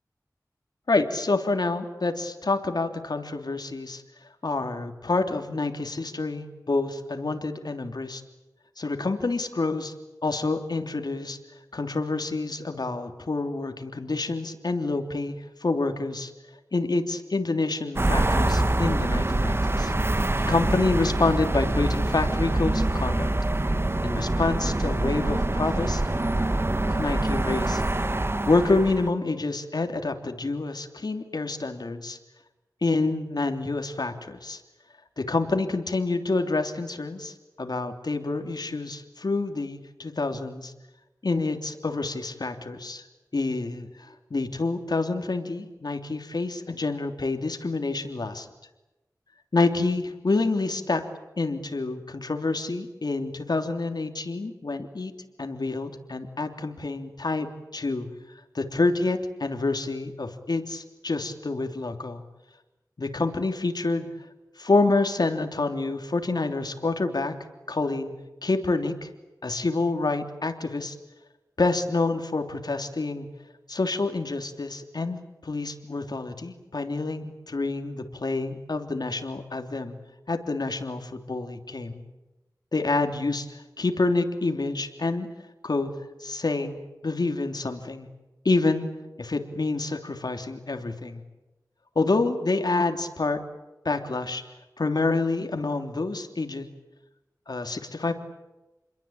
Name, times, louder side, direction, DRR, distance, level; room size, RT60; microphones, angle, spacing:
voice 1, 0.9-4.0 4.4-8.2 8.8-9.9 10.2-11.4 11.7-15.3 15.6-16.3 16.7-19.9 20.5-23.3 24.0-26.0 26.9-27.8 28.5-32.2 32.8-34.6 35.2-40.7 41.2-43.0 43.3-48.5 49.5-51.0 51.4-55.1 55.4-58.1 58.5-62.2 63.0-64.1 64.6-67.3 67.7-68.1 68.4-69.1 69.4-71.0 71.6-73.3 73.7-80.0 80.3-82.0 82.7-85.3 85.6-85.9 86.2-86.8 87.0-88.1 88.4-88.9 89.2-91.2 91.9-93.4 93.8-94.4 94.8-96.7 97.5-98.1, left 3 dB, 75° left, 6 dB, 3.2 m, -27 dB
sound 1, 18.0-29.1, right 2 dB, 35° right, 1.6 m, -25 dB
29.5 x 22.0 x 8.9 m, 1.0 s
wide cardioid pair, 60°, 7 cm